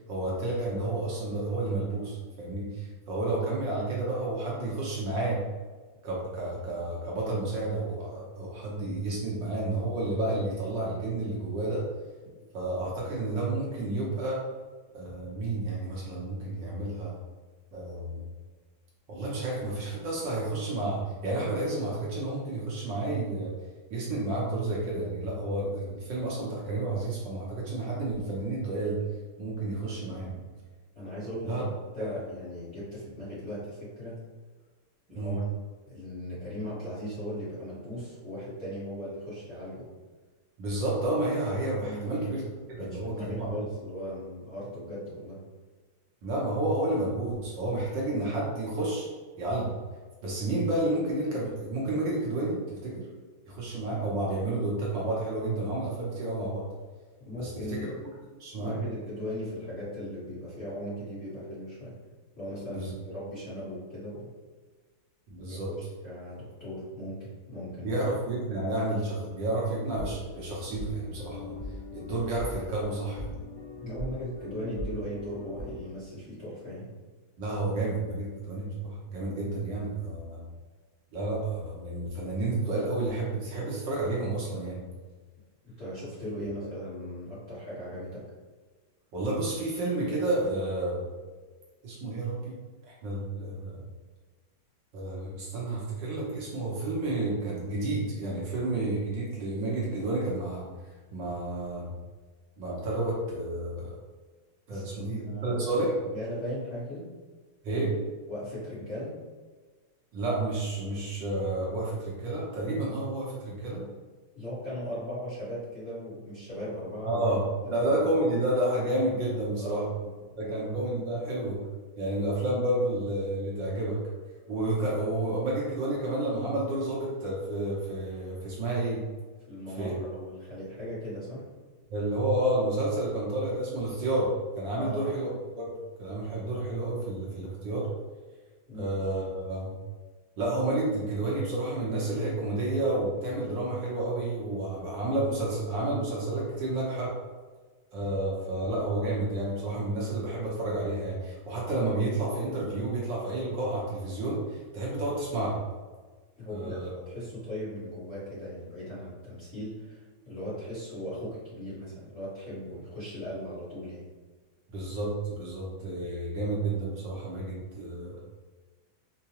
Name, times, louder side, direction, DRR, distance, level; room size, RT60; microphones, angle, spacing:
voice 1, 0.1-5.4 6.0-11.8 12.5-14.4 14.9-17.1 17.7-18.2 19.1-23.5 23.9-29.0 29.4-30.3 31.4-31.6 32.0-32.1 35.1-35.4 40.6-42.4 42.7-43.6 46.2-49.1 49.4-49.8 50.2-53.1 53.5-56.7 57.3-57.8 58.4-58.7 62.7-62.9 65.3-65.7 67.8-71.6 71.9-73.3 77.4-80.5 81.1-84.8 89.1-91.0 91.8-92.6 92.9-93.8 94.9-100.6 101.1-101.9 102.6-103.9 104.7-105.9 107.6-108.0 110.1-113.8 117.0-117.4 117.7-119.8 120.4-121.6 122.0-124.0 124.5-129.0 129.8-130.0 131.9-134.3 134.6-135.7 136.0-137.9 138.7-139.7 140.4-147.1 147.9-155.6 156.5-156.9 164.7-168.2, right 2 dB, 65° right, -5 dB, 1.4 m, -30 dB
voice 2, 30.9-31.5 31.9-34.2 35.1-35.4 35.9-39.9 41.8-42.3 42.8-45.4 57.2-57.9 58.6-61.9 62.4-64.3 65.5-68.0 73.8-76.9 85.8-88.2 104.7-105.7 106.1-107.1 108.3-109.1 114.3-117.2 117.6-117.9 119.6-119.7 120.0-120.1 120.4-120.6 129.5-131.4 134.8-135.1 138.7-138.9 156.4-164.0, equal, 35° left, -11 dB, 1.3 m, -38 dB
sound 1, 69.7-75.9, left 1 dB, 50° right, 1.1 m, -41 dB
4.6 x 2.1 x 2.9 m, 1.4 s
omnidirectional pair, 2.3 m